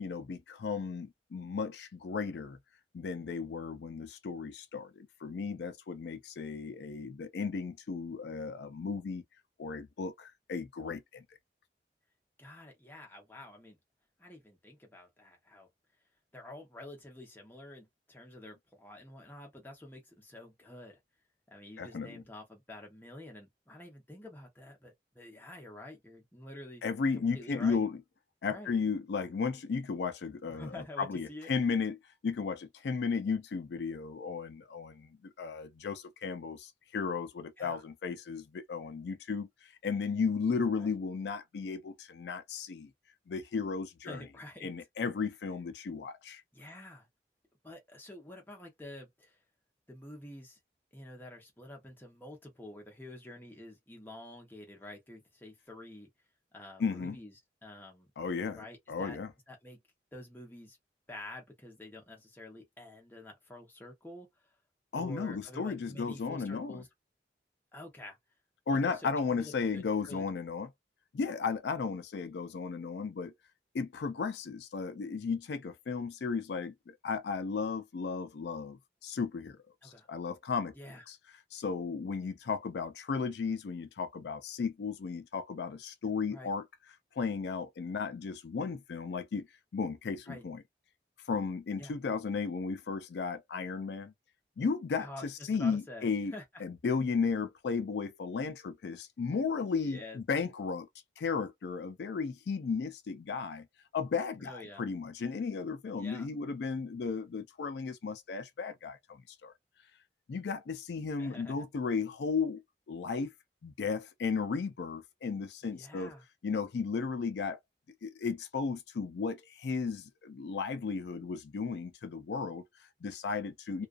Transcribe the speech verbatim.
you know, become much greater than they were when the story started. For me, that's what makes a a the ending to a, a movie or a book a great ending. Got it. Yeah. uh, Wow. I mean, I didn't even think about that. How they're all relatively similar in terms of their plot and whatnot, but that's what makes them so good. I mean, you just Definitely. named off about a million, and I didn't even think about that. But, but yeah, you're right. You're literally Every you completely can't right. you'll after Right. you like once you could watch a, a, a Once you probably a see it. ten minute you can watch a ten minute YouTube video on on uh, Joseph Campbell's Heroes with a Yeah. Thousand Faces vi- on YouTube, and then you literally Right. will not be able to not see the hero's journey in Right. every film that you watch. Yeah. But uh, so what about like the the movies, you know, that are split up into multiple where the hero's journey is elongated, right? Through say three uh Hmm. movies. Um, Oh yeah, right? Is oh that yeah. does that make those movies bad because they don't necessarily end in that full circle? Oh no, Or the are there story like just mini goes full on and on. circles? Okay. Or Okay, not, so I don't want to even if say it the goes early on and on. Yeah, I, I don't want to say it goes on and on, but it progresses. Like if you take a film series, like I, I love, love, love superheroes. okay. I love comic Yeah. books. So when you talk about trilogies, when you talk about sequels, when you talk about a story Right. arc playing out in not just one film, like you, boom, case in Right. point. From in Yeah. two thousand eight when we first got Iron Man, you got I to was just about to see say. a a billionaire playboy philanthropist, morally Yes. bankrupt character, a very hedonistic guy, a bad Oh guy, yeah. pretty much. In any other film, Yeah. he would have been the the twirling his mustache bad guy, Tony Stark. You got to see him go through a whole life, death, and rebirth in the sense of, Yeah. you know, he literally got e- e- exposed to what his livelihood was doing to the world, decided to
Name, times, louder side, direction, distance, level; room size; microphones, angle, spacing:
voice 1, 0.0-2.6 2.9-9.2 9.6-11.2 21.8-22.2 26.8-28.0 28.4-32.0 32.2-42.9 43.3-44.2 44.6-46.4 56.8-57.2 58.2-59.3 64.9-66.8 68.7-70.7 71.1-73.3 73.7-80.7 81.1-81.2 81.5-86.6 87.1-89.5 89.7-90.6 91.3-94.1 94.6-96.3 96.6-100.9 101.2-103.7 103.9-109.5 110.3-112.6 112.9-113.3 113.6-116.2 116.4-117.6 118.0-123.9, left 5 dB, 75° left, 0.4 m, -35 dB
voice 2, 12.4-13.8 14.2-15.7 16.3-21.0 21.5-26.8 27.3-27.8 28.5-28.7 30.5-31.5 37.6-37.8 40.8-41.0 44.0-44.7 46.5-47.1 47.6-49.4 49.9-50.6 50.9-56.1 56.5-57.3 57.6-58.1 58.5-59.2 59.5-59.8 60.1-60.8 61.1-64.3 65.0-66.9 67.7-68.2 68.7-69.1 69.4-70.3 79.8-80.1 80.7-81.0 86.3-86.5 90.3-90.4 91.8-91.9 95.0-96.6 99.8-100.2 104.4-104.8 106.0-106.3 111.2-111.6 115.6-116.2, left 1 dB, 10° left, 0.8 m, -48 dB
2.4 x 2.3 x 2.4 m
head